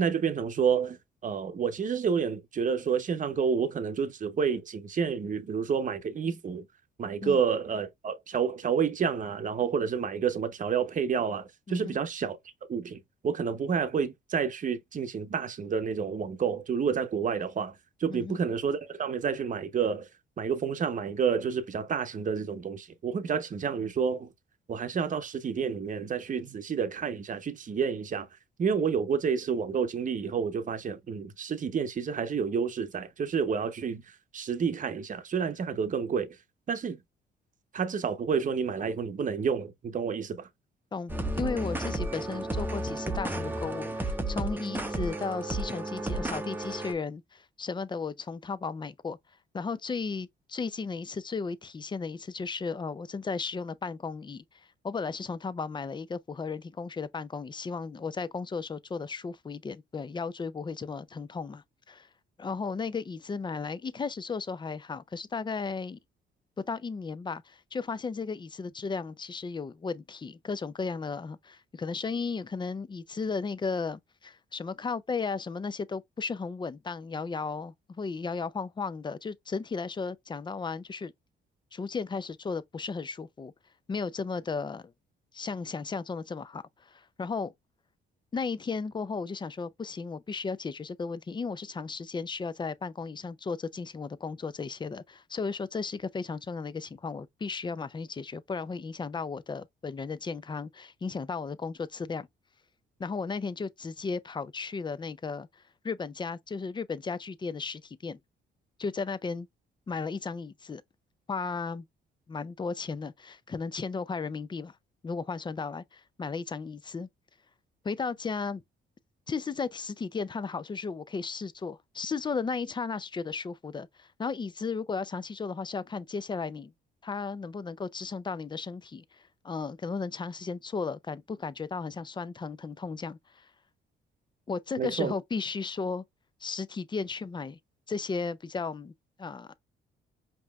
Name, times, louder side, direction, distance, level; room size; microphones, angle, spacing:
voice 1, 0.0-6.7 7.0-12.4 12.7-17.7 18.0-20.1 20.4-24.3 24.7-28.3 28.6-34.0 34.3-36.4 36.7-37.0 37.7-40.5 134.8-135.1, right 6 dB, 40° right, 0.8 m, -29 dB
voice 2, 11.7-12.0 18.1-18.4 40.9-49.2 49.5-62.1 62.4-66.0 66.6-81.1 81.7-83.5 83.9-84.9 85.3-87.5 88.3-102.3 103.0-105.5 105.8-108.2 108.8-109.5 109.9-110.8 111.3-111.8 112.3-114.7 115.0-117.1 117.8-118.6 119.3-126.7 127.0-133.5 134.5-136.0 136.4-137.6 137.9-138.9 139.2-139.5, left 4 dB, 25° left, 0.4 m, -35 dB
sound 1, 41.1-46.9, right 1 dB, 10° right, 0.8 m, -32 dB
5.2 x 2.9 x 2.3 m
cardioid pair, 90°, 20 cm